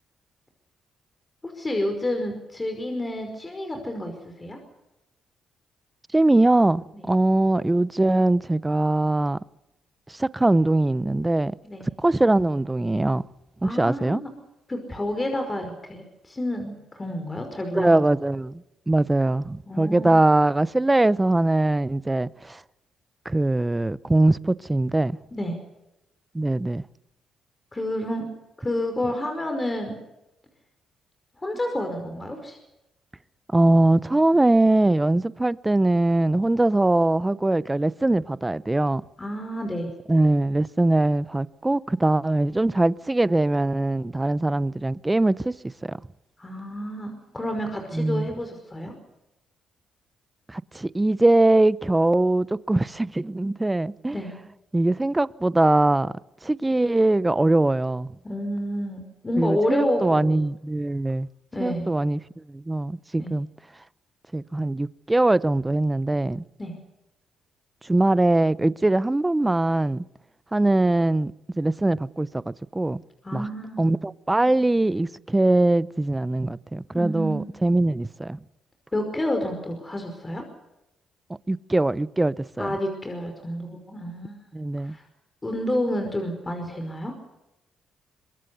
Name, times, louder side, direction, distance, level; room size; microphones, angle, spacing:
voice 1, 1.4-4.6 6.9-7.0 11.6-11.8 13.6-14.3 14.7-18.0 19.7-20.1 25.3-25.6 27.7-28.3 28.6-30.0 31.4-32.6 39.2-39.9 46.4-48.9 54.1-54.3 58.2-60.4 61.5-61.9 63.2-63.3 66.6-66.7 73.2-73.8 76.9-77.5 78.9-80.4 82.6-84.4 84.8-85.0 85.4-87.1, left 1 dB, 20° left, 5.3 m, -29 dB
voice 2, 6.1-9.4 10.1-11.5 12.0-13.2 13.6-14.2 17.8-22.6 23.2-25.2 26.3-26.8 33.5-39.0 40.1-45.6 45.8-46.0 47.9-48.3 50.5-54.2 54.7-56.1 56.4-58.2 59.4-61.3 61.6-62.2 62.5-63.5 64.3-66.4 67.8-70.0 70.5-73.0 73.3-73.5 73.8-78.4 81.5-82.8 84.5-84.9, right 2 dB, 15° right, 0.7 m, -22 dB
25.0 x 22.5 x 7.0 m
cardioid pair, 90°, 0 cm